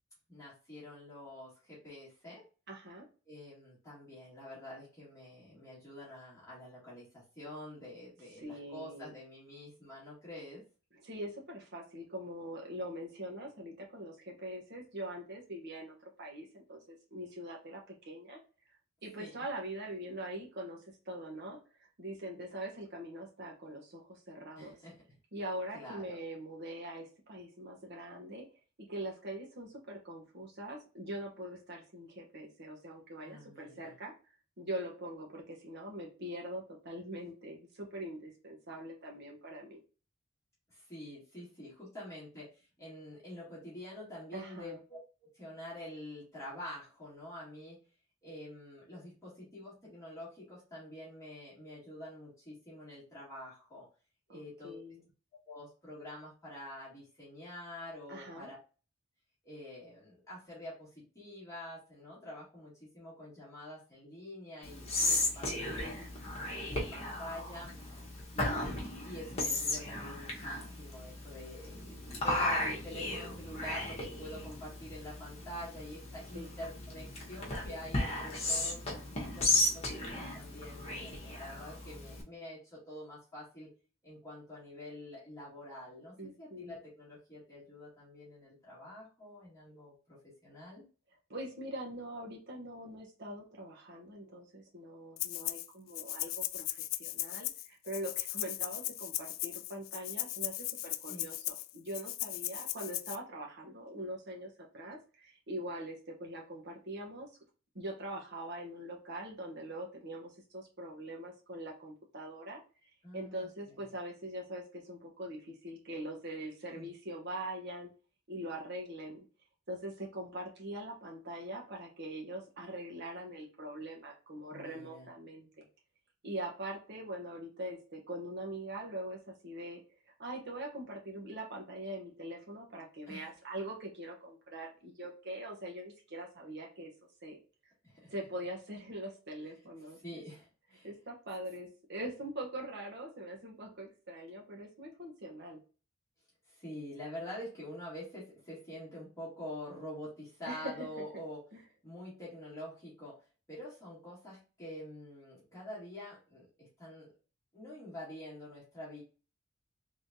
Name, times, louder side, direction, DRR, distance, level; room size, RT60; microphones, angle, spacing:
voice 1, 0.3-2.4 3.3-10.6 19.2-19.4 24.6-25.0 25.7-26.2 33.2-33.9 40.7-47.8 48.2-53.9 54.3-55.0 55.5-58.6 59.4-66.0 66.7-67.7 68.3-78.8 79.3-83.7 84.0-90.9 101.1-101.3 113.0-113.8 116.7-116.9 124.5-125.1 133.1-133.3 137.8-138.1 140.0-140.9 146.5-151.4 151.8-157.1 157.5-159.0, left 1 dB, 15° left, -8 dB, 1.8 m, -47 dB
voice 2, 2.7-3.1 8.4-9.1 11.0-18.4 19.0-21.6 22.0-24.8 25.3-28.4 28.9-34.1 34.6-39.8 44.3-44.8 54.3-55.0 58.1-58.5 65.0-65.2 65.4-66.1 76.3-76.5 86.2-86.8 91.3-107.3 107.7-112.6 113.1-117.9 118.3-119.2 119.7-125.6 126.2-129.2 129.4-129.8 130.2-136.9 137.2-137.4 138.1-140.0 140.8-145.6 150.5-151.0 151.5-151.6, right 1 dB, 60° right, 0 dB, 1.1 m, -43 dB
Whispering, 64.6-82.2, left 2 dB, 30° left, 1.4 m, -35 dB
Rattle (instrument), 95.2-95.7 95.9-103.2, left 16 dB, 75° left, 0.3 m, -37 dB
3.6 x 3.5 x 2.7 m, 0.35 s
head